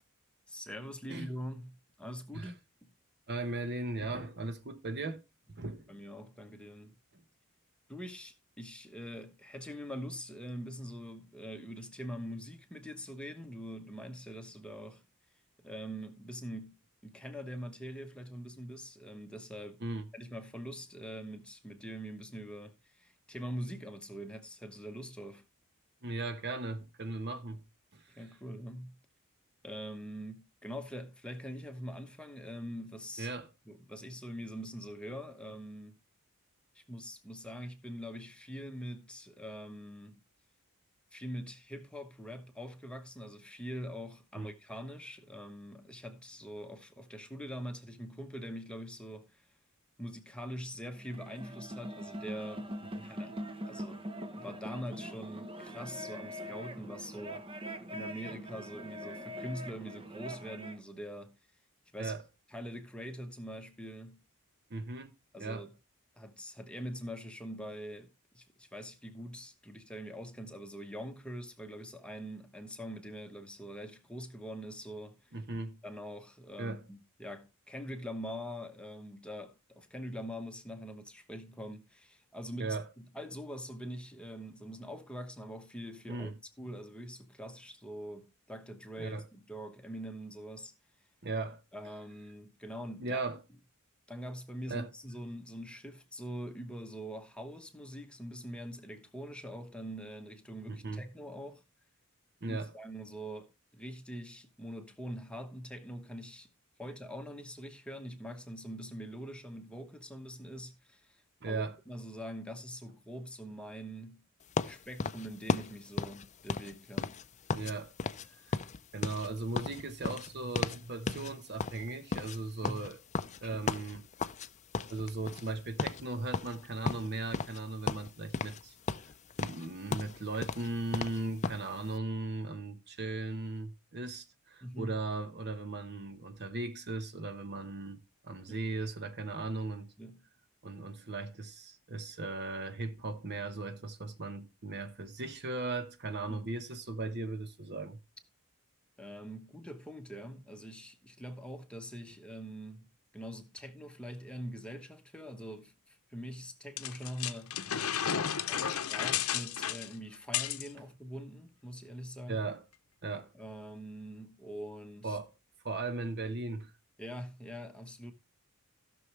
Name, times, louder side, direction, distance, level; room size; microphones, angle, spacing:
voice 1, 0.5-2.5 2.8-2.9 5.9-6.9 7.9-15.0 15.6-16.8 17.0-19.8 20.1-25.4 28.1-29.0 29.6-33.3 33.7-35.9 36.7-40.2 41.1-49.5 50.0-52.7 53.0-53.4 53.7-54.0 54.3-57.5 57.9-61.3 61.9-62.2 62.5-64.2 65.3-65.7 66.2-75.4 75.8-90.7 91.7-93.2 94.1-101.6 102.5-106.5 106.8-114.2 114.6-117.1 117.5-117.7 119.2-119.3 122.6-122.9 123.5-123.6 134.6-135.0 138.5-138.6 140.0-140.2 146.3-146.4 149.0-152.9 153.1-157.6 158.5-162.4 163.3-165.2 167.0-168.1, equal, 5° left, 1.0 m, -44 dB
voice 2, 3.3-5.2 5.5-6.0 19.8-20.0 26.0-27.6 27.9-28.0 33.2-33.5 44.3-44.5 53.0-53.1 62.0-62.2 64.7-65.1 65.4-65.7 75.3-75.8 76.6-76.8 82.6-82.9 86.1-86.3 89.0-89.2 91.2-91.6 93.0-93.4 94.7-94.9 100.7-101.0 102.4-102.7 111.4-111.8 117.5-117.9 118.5-118.6 118.9-123.0 123.4-124.1 124.9-128.7 129.4-139.9 140.6-148.0 162.3-162.6 163.0-163.3 165.0-165.3 165.6-166.7, right 3 dB, 50° right, 1.1 m, -37 dB
sound 1, 51.0-60.8, equal, 25° right, 0.9 m, -43 dB
sound 2, 114.6-117.7 118.0-118.3 118.5-120.8 121.1-121.3 121.6-124.5 124.7-125.5 125.8-126.0 126.3-127.6 127.9-128.6 128.9-131.7, left 4 dB, 30° left, 0.5 m, -35 dB
sound 3, 156.8-160.7, left 9 dB, 70° left, 0.7 m, -33 dB
16.5 x 6.3 x 3.3 m
head